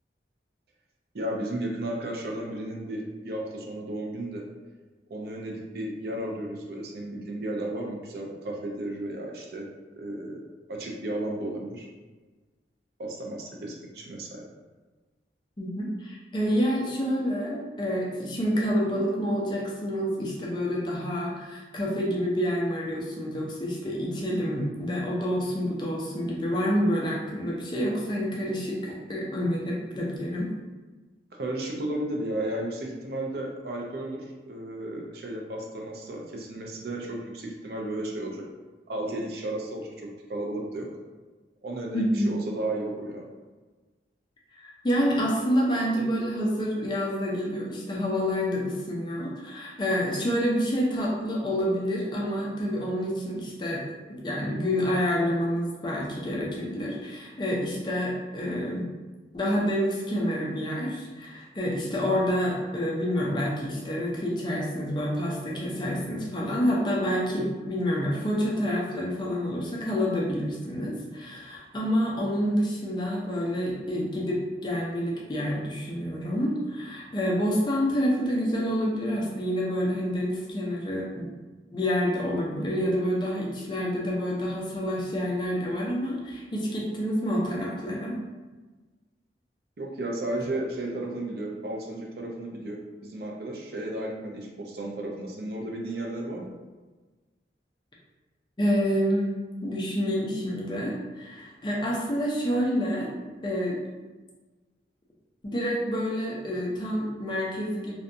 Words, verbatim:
Ya bizim yakın arkadaşlardan birinin bir, bir hafta sonra doğum günü de ona yönelik bir yer arıyoruz. Böyle senin bildiğin bir yerler var mı? Güzel bir kafedir veya işte e, açık bir alan da olabilir. Pasta masta kesmek için vesaire. Hı hı. Ee, yani şöyle, e, şimdi kalabalık mı olacaksınız? İşte böyle daha kafe gibi bir yer mi arıyorsunuz? Yoksa işte içelim de o da olsun bu da olsun gibi var mı böyle aklında bir şey? Yoksa hani karışık e, önerebilirim. Karışık olabilir ya. Yani yüksek ihtimalle harika olur. Ee, şeyde pasta masta kesilmesi de çok yüksek ihtimal böyle şey olacak. altı yedi kişi arası olacak. Çok bir kalabalık da yok. Ona Hı yönelik bir şey hı. olsa daha iyi olur ya. Yani aslında bence böyle hazır yaz da geliyor işte havalar da ısınıyor. Ee, şöyle bir şey tatlı olabilir ama tabii onun için işte yani gün ayarlamanız belki gerekebilir. Ee, işte e, daha deniz kenarı bir yer. Ee, işte orada e, bilmiyorum belki işte rakı içersiniz böyle pasta kesersiniz falan. Hatta belki bilmiyorum böyle Foça tarafları falan olursa kalabilirsiniz. Ama onun dışında böyle e, gidip gelmelik bir yer düşünüyorum. E, Bostan tarafı da güzel olabilir aslında. Yine böyle hani deniz kenarı bir yerde olabilir. Ya da böyle daha içlerde de böyle daha salaş yerler de var ama hiç gittiniz mi o taraflara? Yok ya, sadece şey tarafını biliyor. Alsancak tarafını biliyor. Bizim arkadaş şeye daha gitmedi hiç, Bostan tarafına. Senin orada bildiğin yerler var mı? E, Düşüneyim şimdi. E, aslında şöyle e, direkt böyle e, tam merkezi gibi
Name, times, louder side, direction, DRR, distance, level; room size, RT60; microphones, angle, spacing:
voice 1, 1.1-4.5 5.1-9.7 9.9-10.4 10.7-11.9 13.0-14.4 31.4-38.5 38.9-40.9 41.6-43.3 89.8-96.5, right 1 dB, 60° right, 0 dB, 0.4 m, -34 dB
voice 2, 15.6-30.5 41.9-42.3 44.5-53.8 54.1-58.9 59.3-81.3 81.7-88.2 98.6-99.3 99.6-103.1 103.4-103.8 105.4-107.9, equal, 25° left, -3 dB, 0.4 m, -28 dB
2.7 x 2.2 x 2.5 m, 1.3 s
head